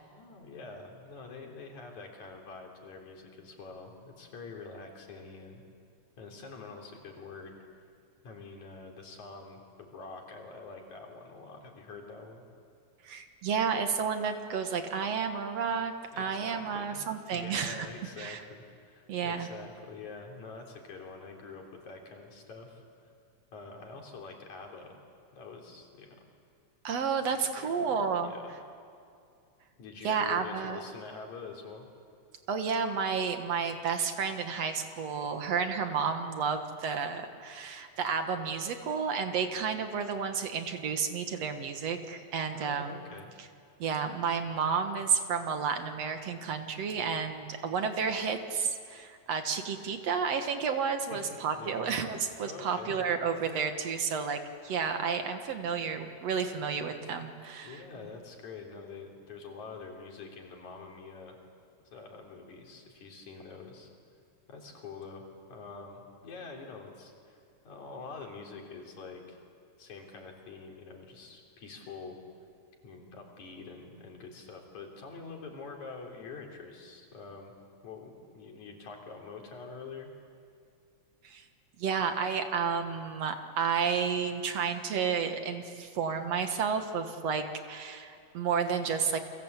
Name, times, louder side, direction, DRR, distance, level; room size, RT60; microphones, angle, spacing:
voice 1, 0.1-5.6 6.2-7.5 7.8-7.9 8.2-12.4 16.1-22.8 23.5-24.9 25.3-26.3 27.6-28.5 29.8-31.9 42.5-43.3 51.1-51.3 51.5-51.9 52.4-53.0 57.6-61.4 61.9-63.9 64.5-65.2 65.5-67.4 67.6-69.4 69.8-72.2 72.8-77.5 77.8-80.1, left 4 dB, 80° left, 1 dB, 4.9 m, -46 dB
voice 2, 13.0-17.9 18.2-18.4 19.1-19.5 26.8-28.3 30.0-30.8 32.5-43.0 43.4-43.5 43.8-57.8 81.2-81.5 81.8-89.2, right 6 dB, 65° right, 6 dB, 2.5 m, -31 dB
30.0 x 23.5 x 8.3 m, 2.4 s
omnidirectional pair, 3.3 m